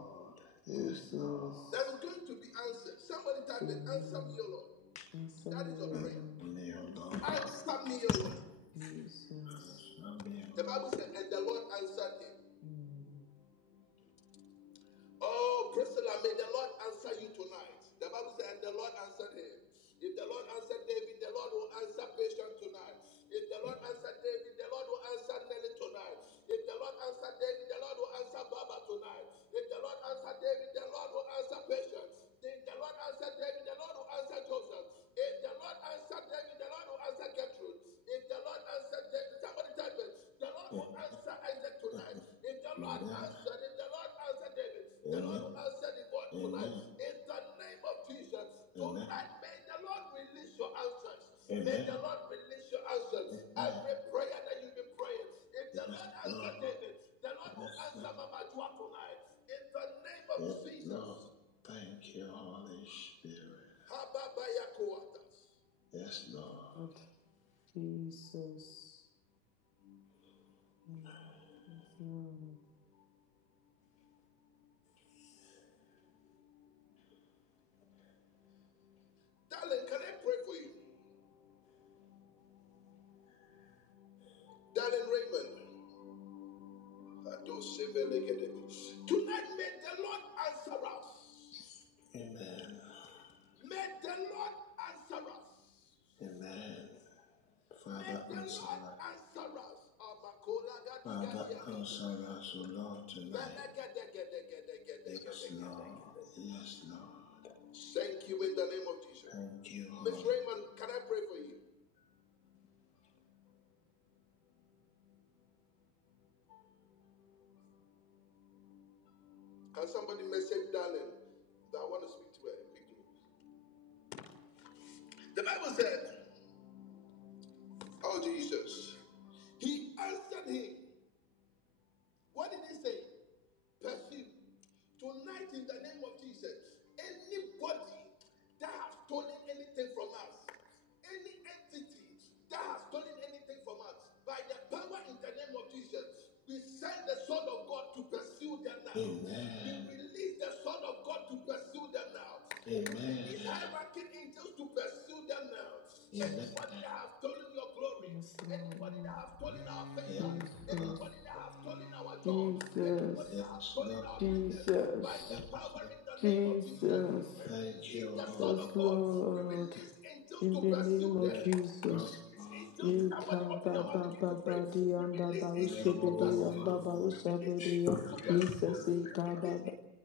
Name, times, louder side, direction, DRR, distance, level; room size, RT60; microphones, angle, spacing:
voice 1, 0.0-1.8 5.0-5.1 5.9-6.1 6.4-7.5 8.1-8.2 8.8-9.0 9.4-10.8 23.6-23.7 40.7-40.8 41.9-42.0 42.8-43.4 45.0-45.4 46.3-46.8 48.8-49.1 51.5-51.9 53.3-53.8 55.9-56.7 57.6-58.1 60.4-60.5 60.8-61.2 61.6-63.9 65.9-67.1 70.2-70.3 71.0-71.9 75.2-75.7 78.0-78.1 84.2-84.5 91.5-91.8 92.1-93.4 96.2-97.3 97.7-98.9 101.0-103.6 105.1-107.6 109.3-110.2 148.9-149.9 152.7-153.7 156.1-156.4 156.7-156.8 160.1-160.2 160.8-160.9 163.3-164.0 165.3-165.4 167.4-168.4 171.3-171.4 171.8-172.1 172.4-173.0 173.8-173.9 175.6-177.1 177.6-178.9 179.3-179.4, left 7 dB, 15° left, 3 dB, 1.9 m, -44 dB
voice 2, 0.7-1.8 3.6-4.4 5.1-6.4 8.8-9.9 12.6-13.2 66.8-67.1 67.8-69.0 70.9-71.3 71.7-72.6 156.3-156.4 158.1-159.1 160.2-161.0 162.2-163.2 164.2-165.4 166.2-167.5 168.4-169.8 170.4-172.2 172.5-178.0 178.3-179.7, left 11 dB, 45° left, 4 dB, 1.9 m, -36 dB
voice 3, 1.7-2.2 2.5-2.7 3.1-4.6 5.5-5.6 6.0-6.1 7.2-8.1 10.6-12.1 15.2-17.7 18.0-19.5 20.0-22.5 22.7-22.9 23.3-26.1 26.5-29.2 29.5-32.1 32.4-34.8 35.2-37.7 38.1-40.1 40.4-41.5 41.8-42.1 42.4-44.7 45.1-46.7 47.0-48.4 48.8-51.1 51.7-53.3 53.6-54.6 55.0-55.3 55.5-56.9 57.2-59.1 59.5-60.4 60.6-61.0 63.9-65.0 79.5-80.6 84.8-85.5 85.7-86.7 87.1-91.0 93.7-94.5 94.8-95.4 98.0-99.7 100.0-101.8 103.3-105.0 105.3-105.5 107.7-108.9 110.0-111.5 119.8-121.0 121.7-122.0 122.4-122.5 124.8-126.0 128.0-128.9 129.6-130.7 132.4-133.0 133.8-134.2 135.0-136.1 136.4-136.5 137.0-137.8 138.6-140.3 141.0-141.2 141.5-141.6 142.5-143.0 143.8-143.9 144.3-145.6 145.9-146.0 146.5-149.0 149.6-152.4 152.9-153.0 153.2-153.9 154.1-154.5 154.8-155.8 156.2-157.9 158.5-160.3 160.7-162.5 162.8-162.9 163.2-164.2 164.5-164.6 165.0-165.2 165.5-167.0 167.4-167.5 167.9-169.0 169.3-171.4 171.8-172.0 172.5-174.0 174.5-174.6 175.0-176.8 177.1-177.7 178.3-178.4 178.7-178.8 179.4-179.7, left 8 dB, 70° left, 6 dB, 5.5 m, -41 dB
sound 1, 159.0-165.9 166.7-167.7 169.0-169.2, left 4 dB, 90° left, 3.6 m, -52 dB
29.0 x 19.5 x 8.0 m, 0.92 s
supercardioid pair, 180°, 49 cm